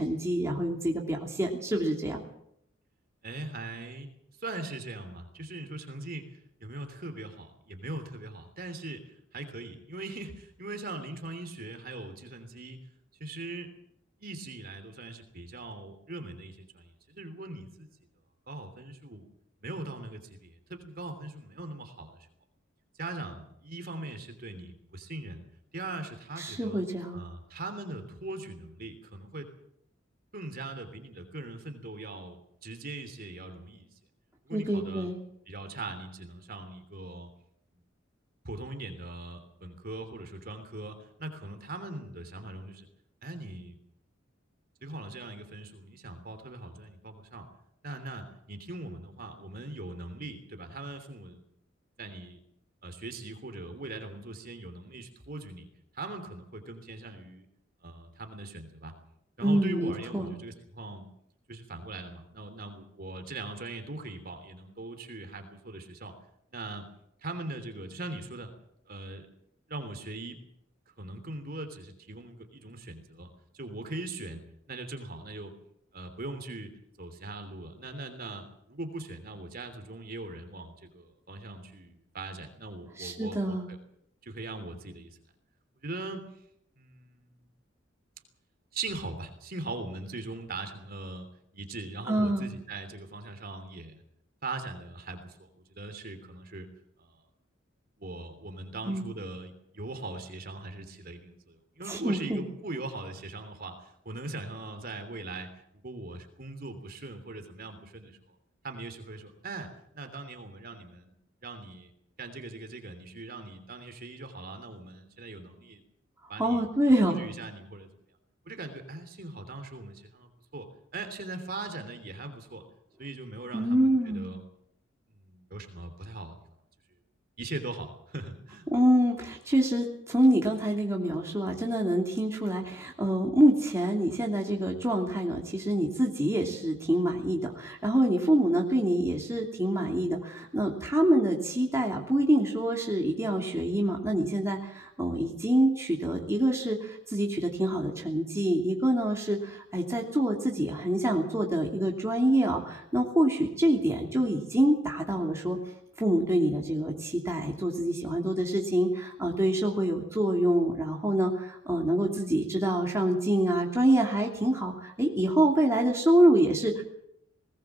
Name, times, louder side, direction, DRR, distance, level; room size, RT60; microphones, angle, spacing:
voice 1, 0.0-2.2 26.4-27.2 34.5-35.2 59.4-60.3 83.0-83.7 92.1-92.5 98.8-99.0 101.9-102.4 116.4-117.3 123.5-124.3 128.7-155.6 156.0-166.8, right 1 dB, 15° right, 0 dB, 2.9 m, -26 dB
voice 2, 3.2-4.1 4.4-12.8 13.2-13.7 14.2-17.9 18.5-19.3 19.6-22.2 23.0-25.4 25.7-26.8 27.1-29.5 30.3-33.9 34.5-35.1 35.5-37.3 37.7-37.8 38.4-42.9 43.2-43.8 44.8-47.5 47.8-51.4 52.0-52.4 52.8-55.7 55.9-57.5 57.8-58.9 59.4-61.1 61.5-66.1 66.5-66.8 67.2-68.5 68.9-69.3 69.7-70.4 71.0-73.3 73.5-75.5 75.9-76.7 77.0-83.8 84.2-85.1 85.8-86.2 86.8-87.3 88.7-91.3 91.5-94.0 94.4-96.7 97.0-97.2 98.0-108.2 108.6-111.1 111.4-111.9 112.2-115.8 116.3-116.6 117.1-117.9 118.4-120.7 120.9-122.6 123.0-124.4 125.1-126.4 127.4-128.7, right 2 dB, 50° right, 7 dB, 3.1 m, -40 dB
20.0 x 19.0 x 7.4 m, 0.73 s
head